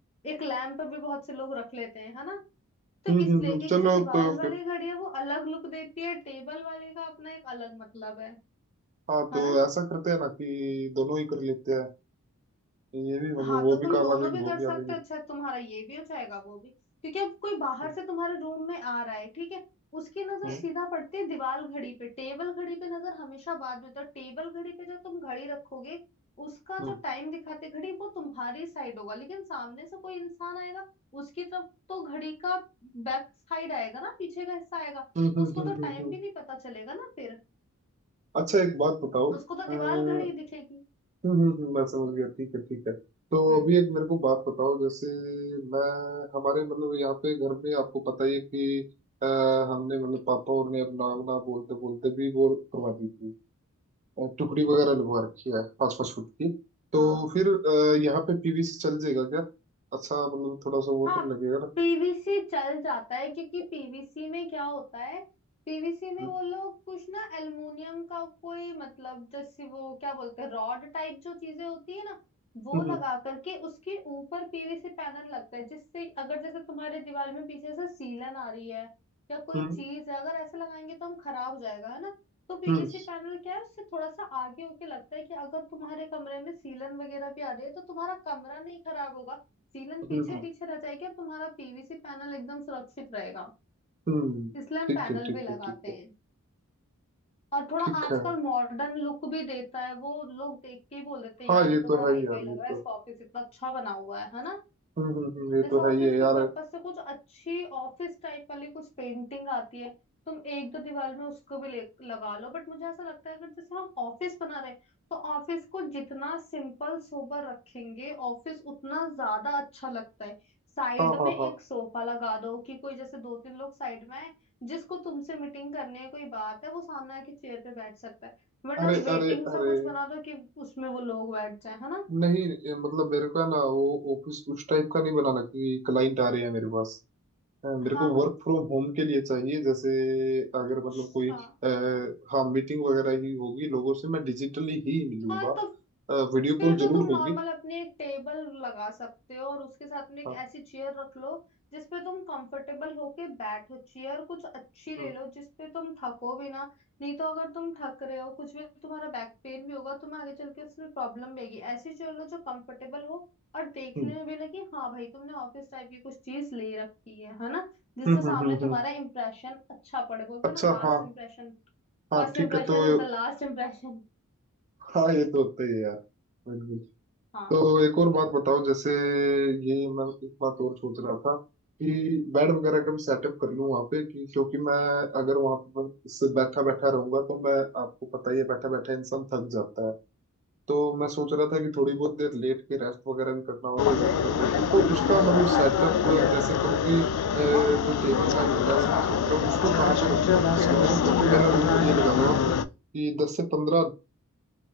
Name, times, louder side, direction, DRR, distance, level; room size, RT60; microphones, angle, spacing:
voice 1, 0.2-2.4 3.0-8.4 9.3-9.6 13.4-16.7 17.0-19.6 19.9-26.0 26.4-30.8 31.1-31.6 31.9-35.0 35.4-37.4 39.5-40.8 43.5-43.6 56.9-57.2 61.0-61.3 61.8-65.2 65.7-72.2 72.5-78.9 79.3-82.1 82.5-89.4 89.7-92.8 93.1-93.5 94.5-96.1 97.5-103.0 103.3-104.6 105.6-109.9 110.3-114.7 115.1-120.3 120.8-124.3 124.6-128.3 128.6-132.0 137.8-138.2 140.9-141.5 145.3-145.7 146.6-151.4 151.7-154.4 154.8-155.3 155.6-156.7 157.0-163.2 163.5-167.7 168.0-169.6 169.8-171.5 172.1-174.0 177.3-177.5 198.4-198.5, left 2 dB, 30° left, -1 dB, 0.7 m, -35 dB
voice 2, 3.1-4.5 9.1-11.9 12.9-14.9 20.4-20.6 26.8-26.9 35.2-36.1 38.3-39.4 39.7-40.3 41.2-42.9 43.3-48.8 49.2-53.3 54.2-56.5 56.9-59.4 59.9-61.7 66.2-66.3 72.7-73.0 79.5-79.8 82.7-83.0 90.0-90.4 94.1-94.5 94.9-95.4 98.1-98.3 101.5-102.8 105.0-106.5 121.0-121.5 128.8-129.9 132.1-137.0 137.6-141.4 141.6-145.5 146.1-147.3 150.3-150.4 155.0-155.1 164.0-164.1 168.1-168.8 170.6-171.0 172.1-172.3 172.5-173.0 174.8-176.0 176.5-176.8 177.5-181.4 181.8-187.9 188.2-189.9 190.7-197.1 197.3-202.5 202.9-203.9, right 1 dB, 30° right, 8 dB, 0.5 m, -27 dB
sound 1, 193.8-202.6, left 8 dB, 85° left, 0.3 m, -24 dB
3.0 x 2.6 x 2.8 m, 0.26 s
head